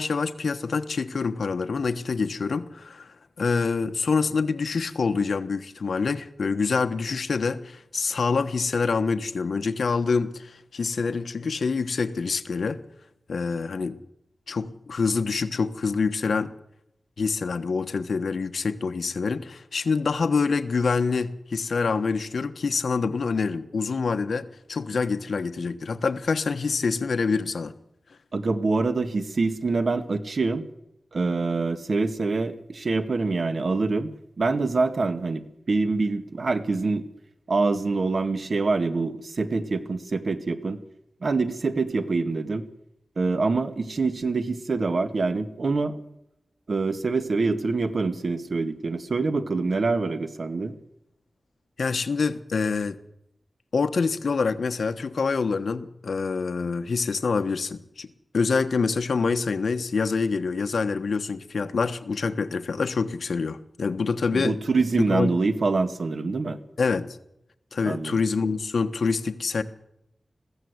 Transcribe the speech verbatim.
yavaş piyasadan çekiyorum paralarımı. Nakite geçiyorum. Ee, sonrasında bir düşüş kollayacağım büyük ihtimalle. Böyle güzel bir düşüşte de sağlam hisseler almayı düşünüyorum. Önceki aldığım hisselerin çünkü şeyi yüksekti, riskleri. Ee, hani çok hızlı düşüp çok hızlı yükselen hisselerdi. Volatiliteleri yüksekti o hisselerin. Şimdi daha böyle güvenli hisseler almayı düşünüyorum ki sana da bunu öneririm. Uzun vadede çok güzel getiriler getirecektir. Hatta birkaç tane hisse ismi verebilirim sana. Aga bu arada hisse ismine ben açığım. Ee, seve seve şey yaparım yani alırım. Ben de zaten hani benim bildiğim herkesin ağzında olan bir şey var ya, bu sepet yapın sepet yapın. Ben de bir sepet yapayım dedim. Ee, ama için içinde hisse de var. Yani onu e, seve seve yatırım yaparım senin söylediklerine. Söyle bakalım neler var aga sende? Yani şimdi e, orta riskli olarak mesela Türk Hava Yolları'nın e, hissesini alabilirsin. Şu- Özellikle mesela şu an Mayıs ayındayız. Yaz ayı geliyor. Yaz ayları biliyorsun ki fiyatlar, uçak biletleri fiyatlar çok yükseliyor. Yani bu da tabii Bu Türk turizmden Hava dolayı falan sanırım değil mi? Evet. Tabii Anladım. turizm olsun, turistik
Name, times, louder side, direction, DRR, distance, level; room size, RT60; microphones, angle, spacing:
voice 1, 0.0-12.8 13.3-14.0 14.5-16.5 17.2-27.7 51.8-53.0 53.7-58.1 58.3-64.6 65.1-65.3 66.8-67.2 67.7-69.6, left 4 dB, 75° left, 9 dB, 1.3 m, -26 dB
voice 2, 28.3-30.6 31.1-34.1 34.4-37.1 37.5-40.8 41.2-42.6 43.2-46.0 46.7-50.7 64.3-66.6 67.9-68.2, right 3 dB, 55° right, 8 dB, 1.7 m, -25 dB
21.5 x 16.0 x 8.1 m, 0.81 s
wide cardioid pair, 120°, 0 cm